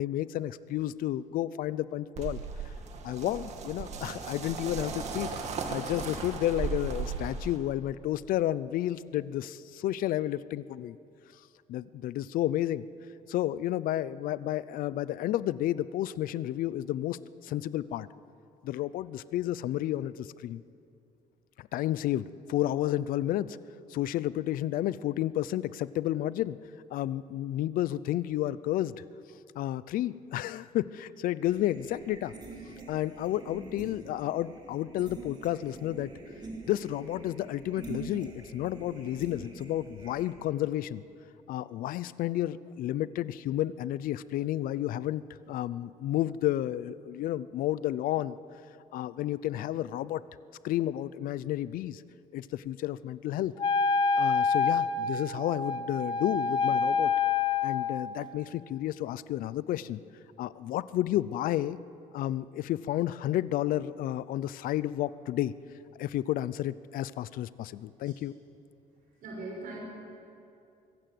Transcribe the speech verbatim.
he makes an excuse to go find the punch ball. I won, you know, I didn't even have to speak. I just stood there like a statue while my toaster on wheels did this social heavy lifting for me. That, that is so amazing. So, you know, by by by, uh, by the end of the day, the post mission review is the most sensible part. The robot displays a summary on its screen. Time saved four hours and twelve minutes. Social reputation damage fourteen percent acceptable margin. Um, neighbors who think you are cursed, uh, three. So it gives me exact data. And I would I would tell uh, I, would, I would tell the podcast listener that this robot is the ultimate luxury. It's not about laziness. It's about vibe conservation. Uh, why spend your limited human energy explaining why you haven't um, moved the you know mowed the lawn uh, when you can have a robot scream about imaginary bees? It's the future of mental health. Uh, so yeah, this is how I would uh, do with my robot, and uh, that makes me curious to ask you another question. Uh, what would you buy um, if you found one hundred dollars uh, on the sidewalk today? If you could answer it as fast as possible. Thank you. Okay, thank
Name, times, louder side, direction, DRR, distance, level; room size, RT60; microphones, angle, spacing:
voice 1, 0.0-2.4 3.0-5.4 5.7-11.0 11.7-12.9 13.3-18.1 18.6-20.6 21.6-23.6 23.9-26.6 26.9-28.9 29.6-32.3 32.9-36.1 36.7-41.0 41.5-48.4 48.9-50.2 50.6-52.0 52.3-53.5 54.2-57.1 57.6-60.0 60.4-61.8 62.1-65.5 66.0-68.3, left 13 dB, 75° left, 17 dB, 0.6 m, -31 dB
sound 1, 2.2-7.6, right 5 dB, 50° right, 2.2 m, -36 dB
sound 2, 31.4-40.3, right 3 dB, 30° right, 3.5 m, -45 dB
Wind instrument woodwind instrument, 53.6-58.1, left 5 dB, 35° left, 0.9 m, -27 dB
voice 2, 69.2-69.8, right 2 dB, 70° right, -1 dB, 5.7 m, -39 dB
24.5 x 16.0 x 7.8 m, 2.6 s
cardioid pair, 160°, 15 cm